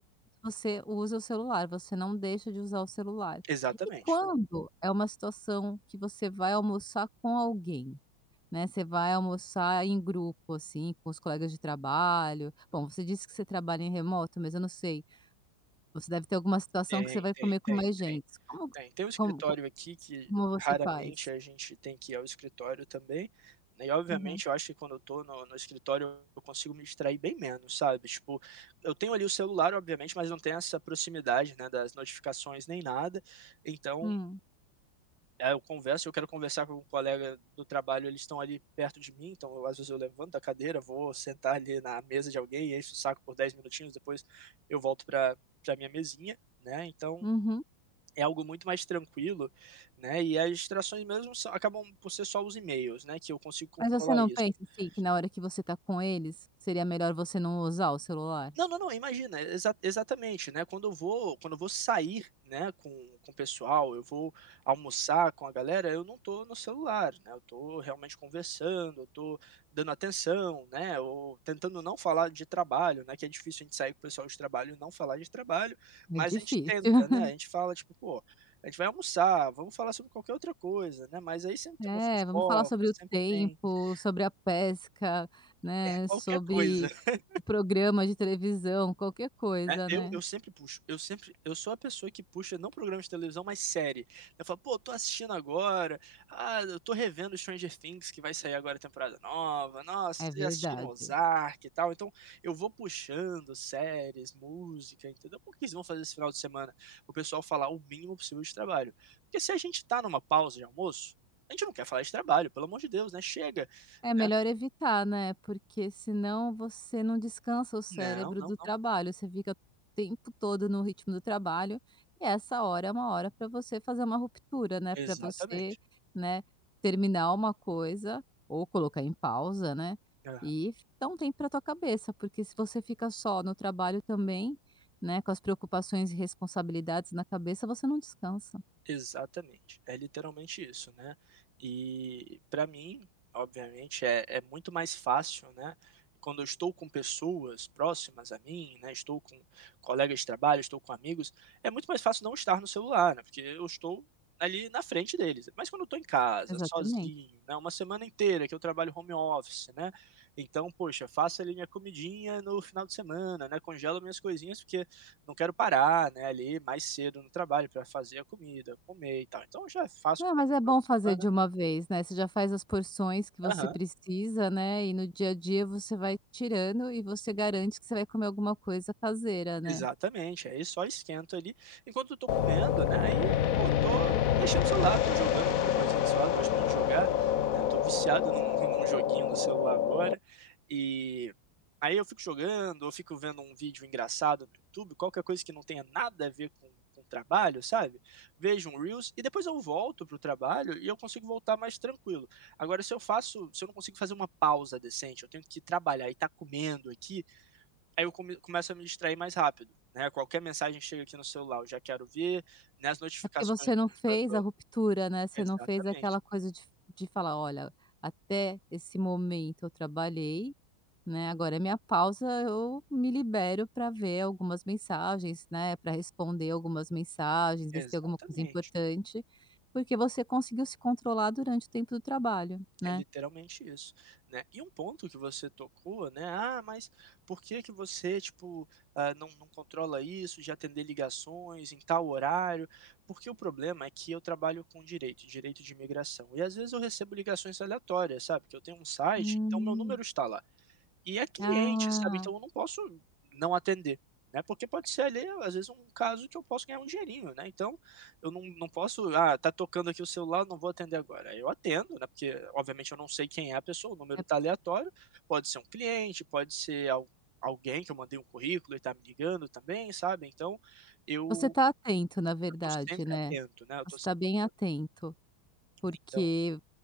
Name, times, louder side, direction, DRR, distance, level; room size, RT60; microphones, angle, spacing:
voice 1, 0.4-3.4 4.1-8.0 8.5-15.0 15.9-18.2 18.5-18.7 19.2-19.4 20.3-21.0 24.1-24.4 34.0-34.4 47.2-47.6 53.8-54.5 54.8-56.3 56.7-58.5 76.1-77.3 81.8-86.9 87.5-90.2 100.2-101.1 114.0-119.5 120.0-121.8 122.2-125.7 126.1-126.4 126.8-128.2 128.5-130.0 130.4-130.7 131.0-134.6 135.0-138.6 156.5-157.1 170.2-179.9 213.4-216.6 217.0-217.7 218.0-220.5 221.1-229.2 229.7-233.0 249.2-250.0 251.4-252.3 271.4-273.4 273.9-275.1 275.8-276.6, right 1 dB, ahead, 2.1 m, -32 dB
voice 2, 3.5-4.0 16.9-18.2 18.7-20.3 20.6-23.5 23.8-34.2 35.4-37.4 37.7-45.3 45.6-46.4 46.6-47.3 48.2-53.7 54.0-54.4 58.6-78.2 78.6-82.0 82.3-82.7 83.3-83.5 83.9-84.0 85.8-87.4 89.7-105.1 105.6-111.1 111.5-114.3 117.9-118.7 124.9-125.6 130.2-130.5 138.9-139.6 139.9-141.1 141.6-143.1 143.3-145.7 146.2-154.0 154.4-170.2 171.0-171.2 173.4-173.8 179.7-191.3 191.8-194.5 194.7-196.5 197.1-207.4 208.0-209.7 209.9-213.7 214.1-214.4 215.4-216.1 227.7-227.9 228.2-228.5 232.8-238.7 239.0-239.3 239.7-242.9 243.2-250.4 251.1-253.0 253.3-254.0 254.3-267.1 267.4-271.5 272.6-274.1 276.1-276.3, right 8 dB, 65° right, 2.6 m, -34 dB
sound 1, 182.3-190.1, left 10 dB, 55° left, 1.0 m, -27 dB
open air
omnidirectional pair, 2.2 m